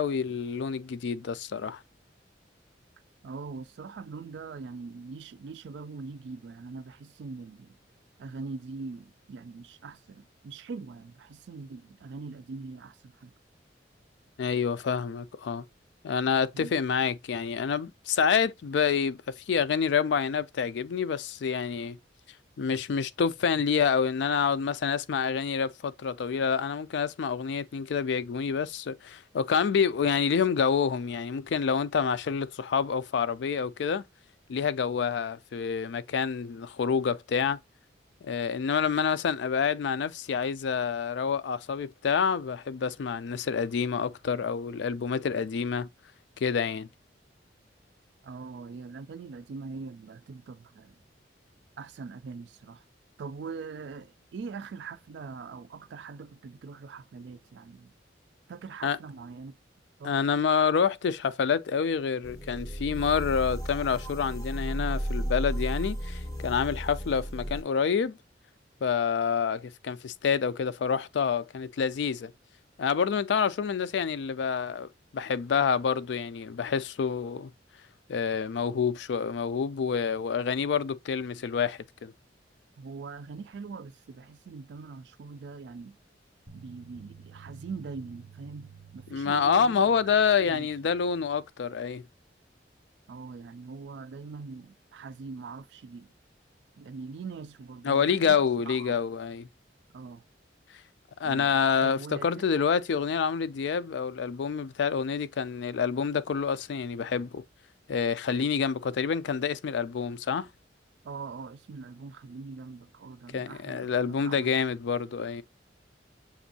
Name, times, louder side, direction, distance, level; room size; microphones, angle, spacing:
voice 1, 0.0-1.8 14.4-15.6 16.0-22.0 22.6-34.0 34.5-37.6 38.2-45.9 46.4-46.9 58.8-59.0 60.0-68.2 68.8-72.3 72.8-77.5 78.1-82.1 89.1-92.0 97.8-99.5 101.2-107.4 107.9-110.5 113.3-115.4, left 6 dB, 70° left, 0.3 m, -27 dB
voice 2, 3.2-7.8 8.2-13.3 16.5-16.7 48.2-51.0 51.8-52.8 53.2-57.9 58.5-59.6 60.0-60.2 82.8-86.0 86.5-89.9 90.4-90.7 93.1-96.1 96.8-99.0 99.9-100.2 101.2-102.4 111.0-114.7, right 4 dB, 65° right, 0.3 m, -42 dB
sound 1, 62.2-67.6, equal, 20° left, 0.6 m, -34 dB
sound 2, 86.5-91.5, right 6 dB, 20° right, 0.6 m, -52 dB
7.0 x 2.6 x 2.7 m
head